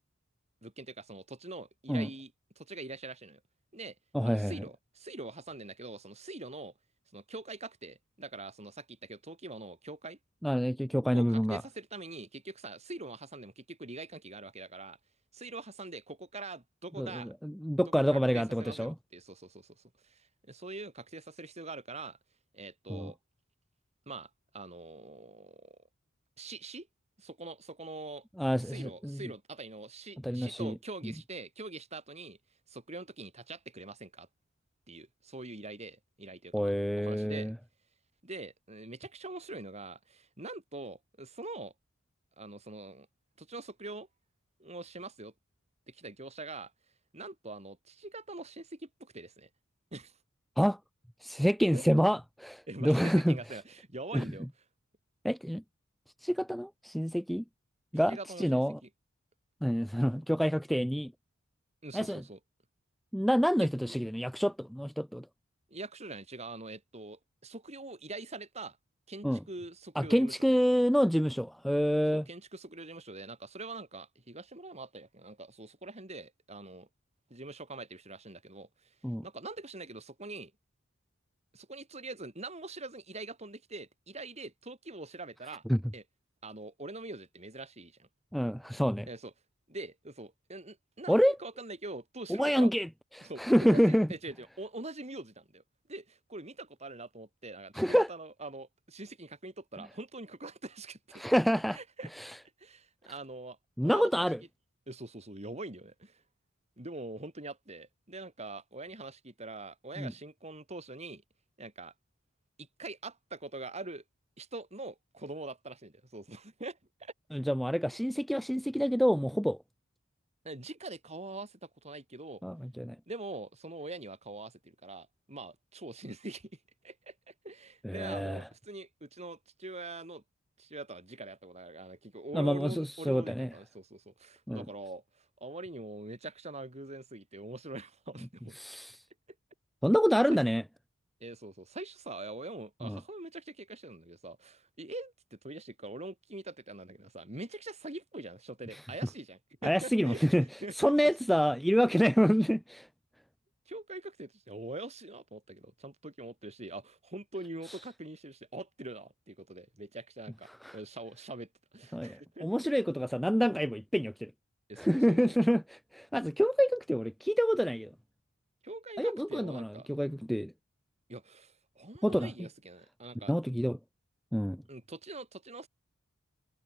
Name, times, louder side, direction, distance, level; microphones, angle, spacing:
voice 1, 0.6-3.4 3.7-3.9 4.2-6.7 7.1-10.2 11.1-15.0 15.3-17.3 17.9-19.8 20.0-22.2 22.5-23.2 24.1-25.8 26.4-26.9 27.2-28.2 28.6-32.4 32.7-34.3 34.9-37.5 38.2-41.7 42.4-43.1 43.4-44.1 44.6-45.3 45.9-46.7 47.1-49.5 49.9-50.1 51.7-51.8 52.7-54.5 58.1-58.9 61.8-62.4 65.7-68.8 69.1-70.3 72.1-76.9 77.3-78.7 79.2-80.5 81.5-85.6 85.9-86.0 86.4-88.1 89.1-89.3 89.7-92.7 93.2-95.6 95.9-101.2 101.7-102.1 102.6-103.6 103.8-104.3 104.9-106.2 106.8-111.2 111.6-111.9 112.6-114.0 114.4-117.1 120.4-122.4 123.1-126.5 126.8-130.2 130.6-138.6 140.3-140.4 141.2-150.9 153.7-162.5 164.7-165.2 168.6-169.9 171.1-173.3 174.7-175.7, right 2 dB, 30° right, 5.9 m, -44 dB
voice 2, 4.1-4.5 10.4-11.6 17.0-18.9 22.9-23.1 28.4-29.2 30.2-30.7 31.0-31.1 36.5-37.5 50.6-50.8 51.2-53.4 54.1-54.3 55.2-55.6 56.2-57.4 57.9-58.8 59.6-61.1 61.9-62.2 63.1-65.2 69.2-69.4 69.9-72.2 79.0-79.2 85.7-85.8 88.3-89.1 91.1-91.4 92.3-92.9 93.1-94.1 97.7-98.1 101.1-101.8 102.2-102.4 103.8-104.4 110.0-110.1 117.3-119.6 122.4-123.0 127.8-128.5 132.3-133.5 134.5-134.6 138.6-139.0 139.8-140.6 142.8-143.0 148.7-148.8 149.6-150.4 150.8-152.9 160.6-160.8 161.9-164.3 164.8-167.9 169.0-170.5 172.0-172.5 173.3-173.8 174.3-174.6, equal, ahead, 1.0 m, -28 dB
head